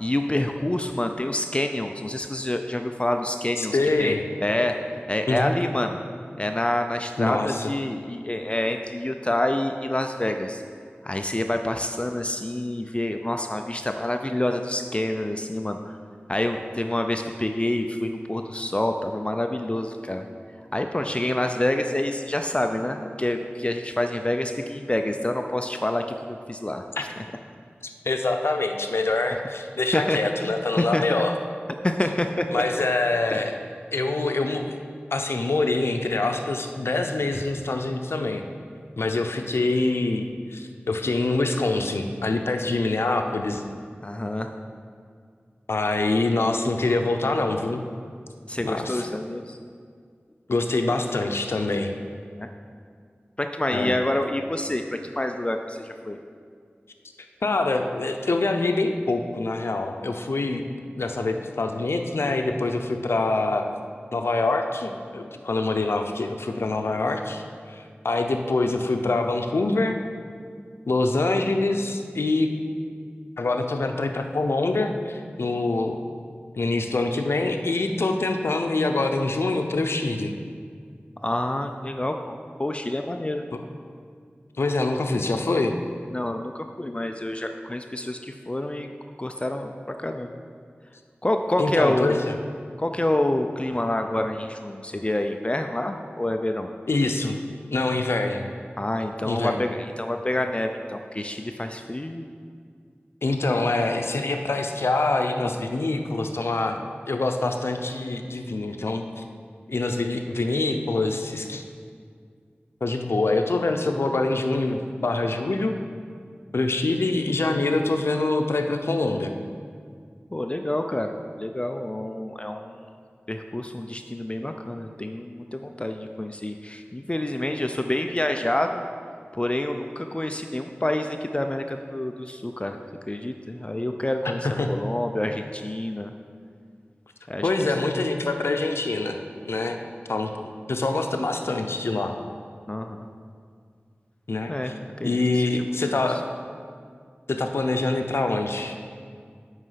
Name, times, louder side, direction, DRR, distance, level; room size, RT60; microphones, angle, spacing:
voice 1, 0.0-4.1 4.4-4.8 5.1-6.0 6.4-10.6 11.0-16.0 16.3-20.2 20.7-26.9 29.9-31.0 31.8-32.6 33.3-33.4 37.3-37.4 44.0-44.5 48.5-49.6 52.4-52.5 53.4-56.2 81.2-83.4 86.1-88.9 89.2-89.7 90.0-90.4 91.2-92.2 92.8-96.7 98.8-102.3 120.3-122.9 123.3-128.8 129.4-132.8 133.1-136.1 137.3-137.5 142.7-143.1 144.5-144.7 145.0-145.6 145.9-146.0, left 1 dB, 30° left, 5 dB, 0.5 m, -27 dB
voice 2, 3.6-4.2 5.3-5.5 7.2-7.7 27.0-27.1 28.0-31.3 32.5-33.5 33.9-34.8 35.1-38.4 39.0-43.6 45.7-47.8 48.6-49.0 50.5-51.9 53.7-53.9 57.4-60.6 61.0-63.7 64.1-67.4 67.7-70.0 70.9-72.5 73.4-76.0 76.6-80.3 83.5-83.6 84.6-85.8 91.6-92.3 96.9-97.4 97.7-98.4 99.2-99.6 103.2-109.2 109.7-111.6 112.8-115.7 116.5-119.3 134.4-134.7 137.4-139.2 139.4-139.8 140.1-142.1 144.3-144.7 145.0-146.2 147.3-148.7, left 2 dB, 80° left, 5 dB, 0.6 m, -25 dB
8.0 x 5.6 x 5.7 m, 2.1 s
wide cardioid pair, 40°, 4 cm